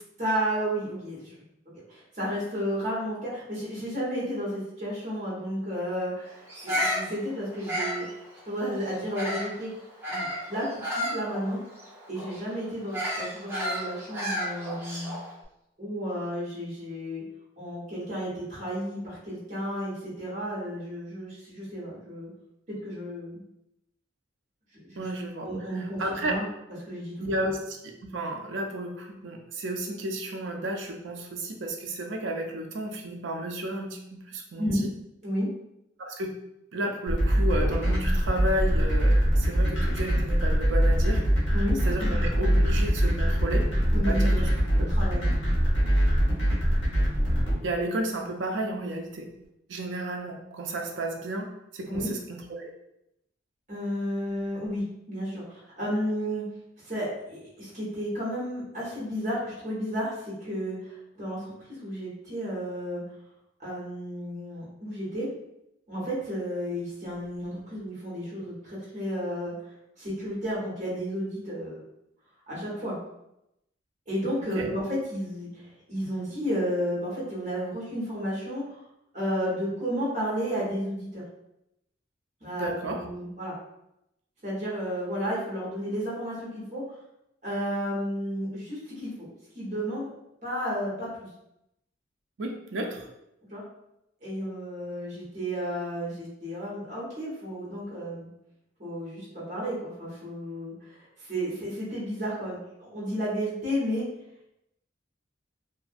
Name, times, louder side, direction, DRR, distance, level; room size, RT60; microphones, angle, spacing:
voice 1, 0.0-1.4 1.9-8.1 8.5-9.7 10.1-10.6 10.9-11.6 12.1-15.1 15.8-17.2 17.6-22.3 22.8-23.4 24.8-25.0 25.4-25.8 26.2-26.4 26.9-27.5 34.6-34.8 35.2-35.5 41.5-42.1 43.9-44.4 44.9-45.3 46.0-46.1 51.8-52.1 53.7-56.4 56.8-63.0 63.6-65.3 65.9-69.5 70.0-71.8 72.5-72.9 74.1-78.8 79.1-81.2 82.4-83.5 84.4-86.8 87.4-90.0 90.4-91.3 93.5-93.6 94.2-98.3 98.8-104.0, equal, 40° right, -8 dB, 1.1 m, -32 dB
Bird vocalization bird call bird song, 6.5-9.6 10.0-15.3, equal, 15° right, 0.8 m, -32 dB
voice 2, 25.0-25.5 26.0-26.4 27.2-34.9 36.0-36.3 36.7-41.2 41.9-44.3 47.6-49.3 49.7-52.7 74.6-74.7 82.5-83.0 92.4-93.0, right 1 dB, 80° right, 3 dB, 0.4 m, -32 dB
sound 1, 37.1-47.5, equal, 80° left, 1.1 m, -23 dB
2.6 x 2.5 x 2.4 m, 0.84 s
head